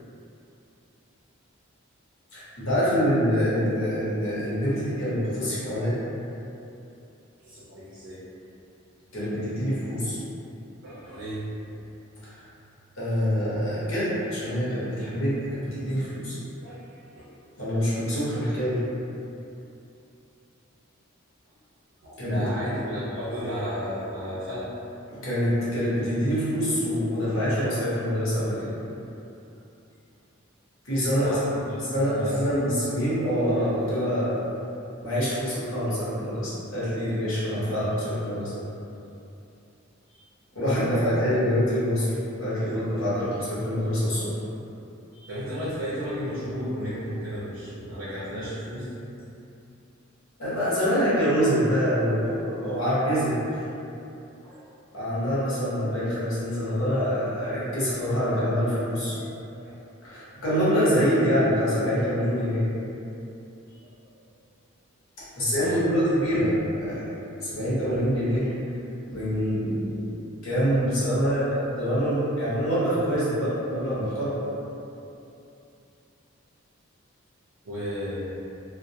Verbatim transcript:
انت عارف ان ال- ال- ال- البنت دي كانت بتصرف عليا، تصرف عليك ازاي؟ كانت بتديني فلوس. ليه؟ آه كده عشان هي كانت بتحبني فكانت بتديني فلوس. انا مش مكسوف من كده. ده كانت عادي ولا الحوار ده بقى, بقى خلع؟ كانت كانت بتديني فلوس و- ودفعت لي مصاريف المدرسة قبل كده. في سنة اه، سنة سنة بس سنة من السنين اه انا قلت لها معيش فلوس ادفع مصاريف المدرسة، قالت لي ماشي انا هدفع لك مصاريف المدرسة. وراحت دفعتها لي وجابت لي المصري وقالت لي خد دفعت لك مصاريف المدرسة الصبح. طب انت دلوقتي بقيت راجل مشهور ونجم وكده، مش ما رجعتلهاش الفلوس دي؟ بقى زمانها اتجوزت بقى و- وعجزت، عندها مثلا أربعين خمسين سنة، فأنا اتكسف أروح أرجع لها الفلوس. وكان مبلغ زهيد يعني بتاع سبعين تمانين جنيه. بس يعني اه، دلوقتي كبيرة يعني سبعين تمانين جنيه من كام سنة. ده مبلغ يعني ده مبلغ كويس دلوقتي، مبلغ محترم.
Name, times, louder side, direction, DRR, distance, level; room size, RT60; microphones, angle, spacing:
voice 1, 2.3-6.0 9.1-10.2 12.3-12.4 13.0-16.3 17.6-18.8 22.2-22.4 25.1-28.8 30.8-31.3 31.9-34.4 35.0-38.5 40.5-42.1 42.4-44.4 45.1-45.3 50.4-53.4 54.4-54.6 54.9-59.3 60.0-62.7 65.2-67.0 67.4-68.5 69.1-74.4, equal, 75° left, -10 dB, 0.9 m, -25 dB
voice 2, 7.4-8.2 10.8-11.4 16.6-17.2 22.0-24.7 31.1-32.5 45.3-48.9 59.6-59.7 65.6-65.8 67.8-68.0 77.6-78.4, equal, 75° right, -10 dB, 0.5 m, -33 dB
2.2 x 2.1 x 2.6 m, 2.8 s
head